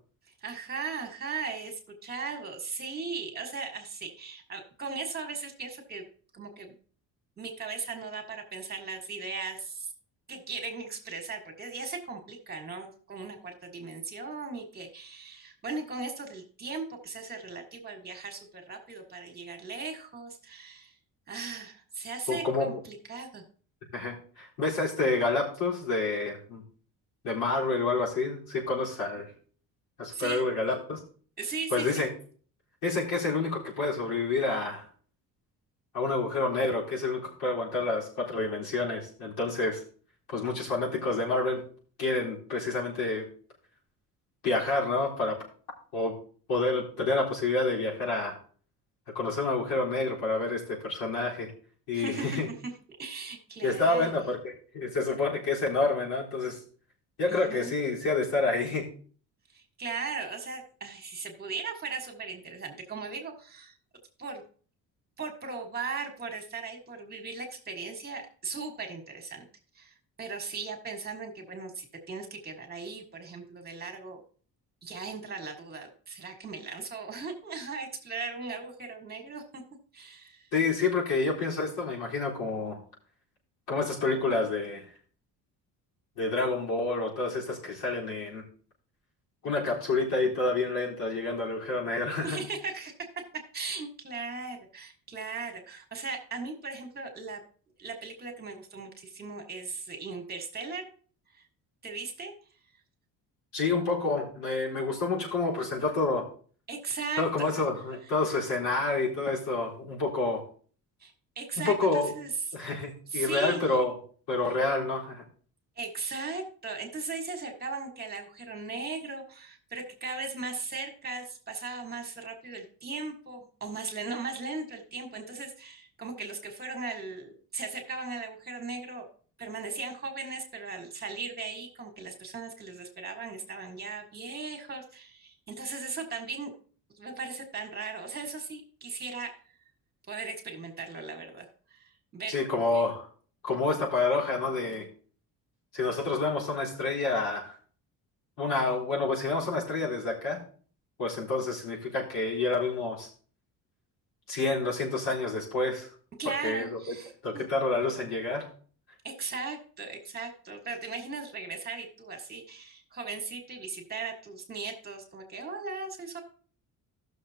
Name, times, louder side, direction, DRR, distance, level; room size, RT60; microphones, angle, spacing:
voice 1, 0.4-6.1 6.3-6.7 7.4-9.9 10.3-20.9 21.3-23.4 30.1-30.4 31.4-32.0 51.9-52.7 53.0-54.1 57.3-57.8 59.5-63.8 64.2-64.4 65.2-69.4 69.8-74.2 74.8-79.6 79.9-80.5 92.2-92.9 93.5-97.4 97.8-100.8 101.3-101.4 101.8-102.3 106.7-107.2 111.0-112.3 112.6-112.7 113.1-113.8 114.4-114.6 115.8-129.1 129.4-136.5 137.0-139.3 140.1-142.4 156.2-157.5 159.0-166.2, right 4 dB, 25° right, 3 dB, 1.6 m, -38 dB
voice 2, 22.3-22.8 23.9-26.6 27.2-29.3 30.0-31.0 31.7-32.1 32.8-34.9 35.9-39.8 40.3-41.6 42.0-43.3 44.4-45.4 45.9-46.1 46.5-48.4 49.1-51.5 51.9-52.5 53.6-56.6 57.2-58.9 80.5-82.8 83.7-84.8 86.2-88.4 89.4-92.4 103.5-106.2 107.2-110.4 111.6-112.1 112.5-113.9 114.3-115.2 142.3-143.1 143.4-144.9 145.7-147.5 148.4-150.4 151.0-153.1 154.3-155.9 156.4-156.8 157.2-158.5, left 3 dB, 90° left, -5 dB, 4.2 m, -28 dB
16.0 x 6.4 x 2.8 m, 0.43 s
cardioid pair, 160°, 37 cm